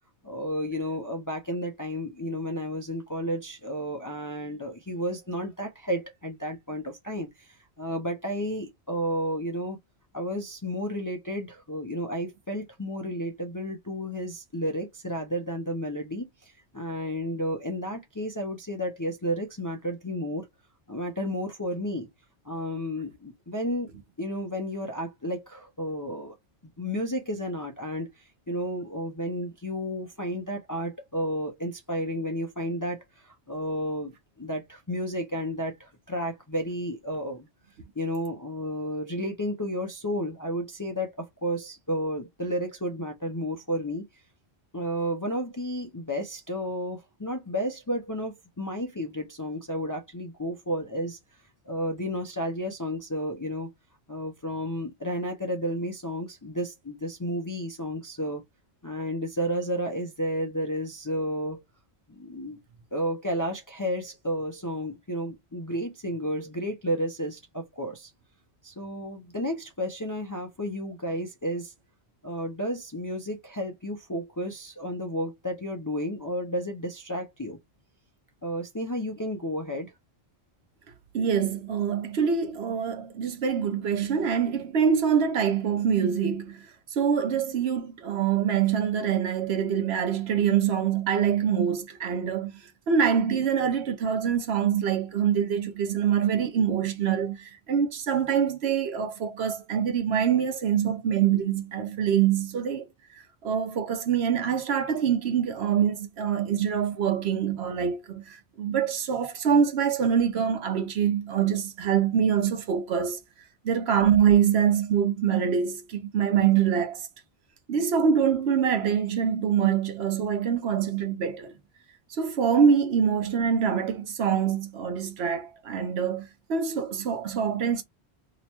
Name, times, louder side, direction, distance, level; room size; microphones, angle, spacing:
voice 1, 0.2-9.8 10.1-20.5 20.9-22.1 22.4-23.9 24.2-26.3 26.8-37.5 38.0-44.0 44.7-51.2 51.7-53.7 54.1-58.4 58.8-61.6 62.1-62.6 62.9-68.1 68.6-71.7 72.2-77.6 78.4-79.9, equal, 25° left, 0.4 m, -32 dB
voice 2, 81.1-92.6 92.9-102.9 103.4-113.2 113.6-117.0 117.7-121.5 122.1-127.8, right 8 dB, 75° right, 0.9 m, -25 dB
2.9 x 2.1 x 4.2 m
omnidirectional pair, 1.1 m